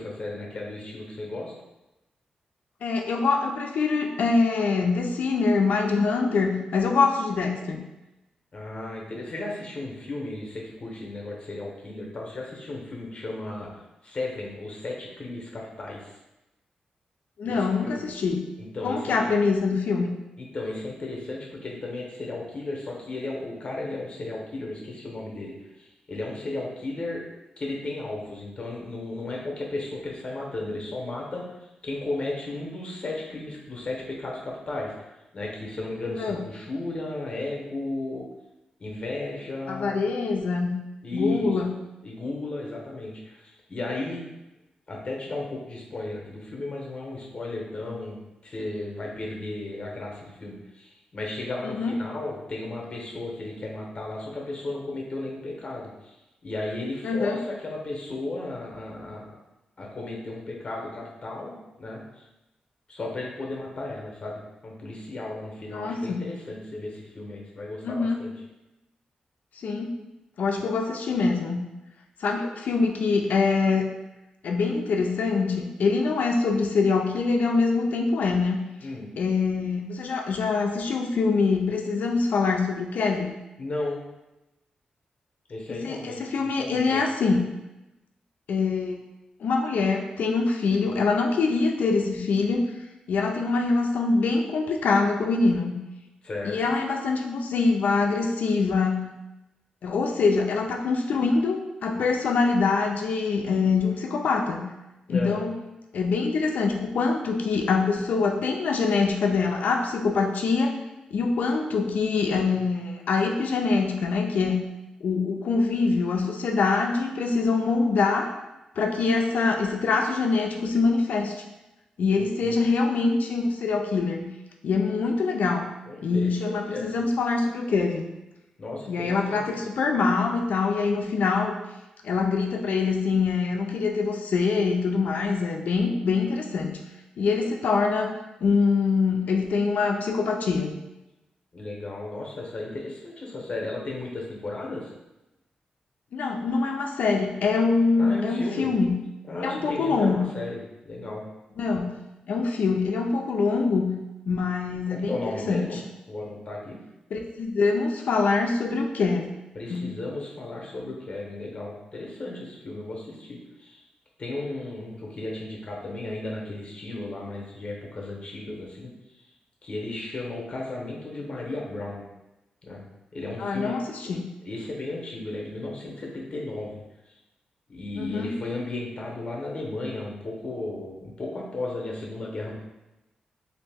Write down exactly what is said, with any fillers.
café, né, que é do estilo que você gosta? É, eu, go- eu prefiro é, The Sinner, Mindhunter, mas eu gosto de Dexter. Ah, entendeu? Você já assistiu um filme, você que curte negócio de serial killer e tal, você já assistiu um filme que chama Seven, ou Sete Crimes Capitais? Esse Não, nunca filme. assisti. Então, Como esse que é a é, premissa do filme? então, esse é interessante porque ele também é de serial killer, só que ele é um- o cara ele é um serial killer, eu esqueci o nome dele. Ele é um serial killer que ele tem alvos, então não, não é qualquer pessoa que ele sai matando, ele só mata quem comete um dos sete crimes, dos sete pecados capitais, né? Que se eu não me engano são Ah, luxúria, ego, inveja, avareza, gula. isso, e gula, exatamente. E aí até te dar um pouco de spoiler aqui do filme, mas não é um spoiler tão que você vai perder a graça do filme. Mas chega lá no Uhum, final, tem uma pessoa que ele quer matar lá, só que a pessoa não cometeu nenhum pecado. E aí ele força uhum. aquela pessoa a, a, a cometer um pecado capital, né? Só pra ele poder matar ela, sabe? É um policial lá no final. Acho bem Nossa. interessante você ver esse filme aí, você vai gostar bastante. Uhum. Sim. Eu acho que eu vou assistir mesmo. Sabe um filme que é, é bem interessante? Ele não é sobre serial killer e ao mesmo tempo é, né? Hum, É, você já, já assistiu o filme Precisamos Falar sobre o Kevin? não, esse aí Esse, não, esse me, me filme, conta um ele é pouco. assim. Uma mulher tem um filho, ela não queria ter esse filho e ela tem uma relação bem complicada com o menino. E Certo. ela é bastante abusiva, agressiva, ou seja, ela está construindo a personalidade é, de um psicopata. Aham. Então, é bem interessante o quanto que a pessoa tem na genética dela a psicopatia e o quanto que é, a epigenética, né, que é o, o convívio, a sociedade, precisam moldar para que essa, esse traço genético se manifeste e ele seja Hum, realmente um serial killer. E é muito legal. é E chama interessante essa. Precisamos Falar sobre o Kevin. Nossa, E aí ela trata ele interessante. super mal e tal, e aí no final ela grita pra ele assim, é, eu não queria ter você e tudo mais, é bem, bem interessante. E ele se torna um, ele tem uma psicopatia. Legal. Nossa, essa é interessante essa série. Ela tem muitas temporadas? Não, não é uma série, é Ah, um, é um é um filme. filme. Ah, É eu um pouco entendi que era uma longo. série. Legal. Não, é um filme. Ele é um pouco longo, mas é Como que é bem o nome mesmo? interessante. Vou anotar aqui. Precisamos falar sobre o Kevin. Precisamos falar sobre o Kevin. Legal. Interessante esse filme, eu vou assistir. Tem um, um que eu queria te indicar também, ainda naquele estilo lá, mais de épocas antigas, assim, que ele chama O Casamento de Maria Brown, né? Ele é um Ah, não filme, assisti. esse é bem antigo, ele é de mil novecentos e setenta e nove. E ele foi Uhum. ambientado lá na Alemanha, um pouco, um pouco após ali a Segunda Guerra,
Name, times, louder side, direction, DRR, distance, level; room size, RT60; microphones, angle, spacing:
voice 1, 0.0-1.5 8.5-16.1 17.5-18.1 18.6-19.3 20.4-27.2 27.6-38.2 38.8-40.0 41.0-41.6 42.0-44.2 44.9-56.1 56.4-59.3 59.8-62.2 62.9-68.3 78.8-79.1 83.6-84.0 85.5-87.0 96.2-96.7 105.1-105.4 122.2-122.6 125.9-126.9 128.6-129.4 141.5-144.9 148.0-148.7 149.3-151.2 154.9-155.8 156.1-156.8 159.5-163.8 164.2-168.9 169.6-172.1 172.6-172.8 173.1-173.8 174.0-174.2 174.4-176.8 177.7-182.5, left 2 dB, 40° left, -2 dB, 0.8 m, -35 dB
voice 2, 2.8-7.8 17.4-18.4 18.8-20.1 36.2-36.4 39.7-40.7 41.1-41.7 51.6-51.9 57.0-57.4 65.7-66.3 67.8-68.2 69.6-70.0 70.4-71.6 72.2-73.9 74.4-78.7 79.2-83.3 85.7-87.4 88.5-89.0 89.4-92.7 93.1-95.8 96.4-99.1 99.8-104.6 105.1-105.6 105.9-110.8 111.1-114.6 115.0-118.3 118.8-121.4 122.0-124.3 124.6-125.7 126.0-128.1 128.9-131.6 132.0-136.8 137.2-138.1 138.4-140.8 146.1-149.0 149.4-150.3 151.6-152.0 152.3-154.0 154.3-155.7 157.1-159.3 159.7-159.9 173.4-174.3 177.9-178.4, left 4 dB, 80° left, 3 dB, 0.4 m, -24 dB
3.1 x 2.6 x 3.4 m, 0.97 s
wide cardioid pair, 115°, 3 cm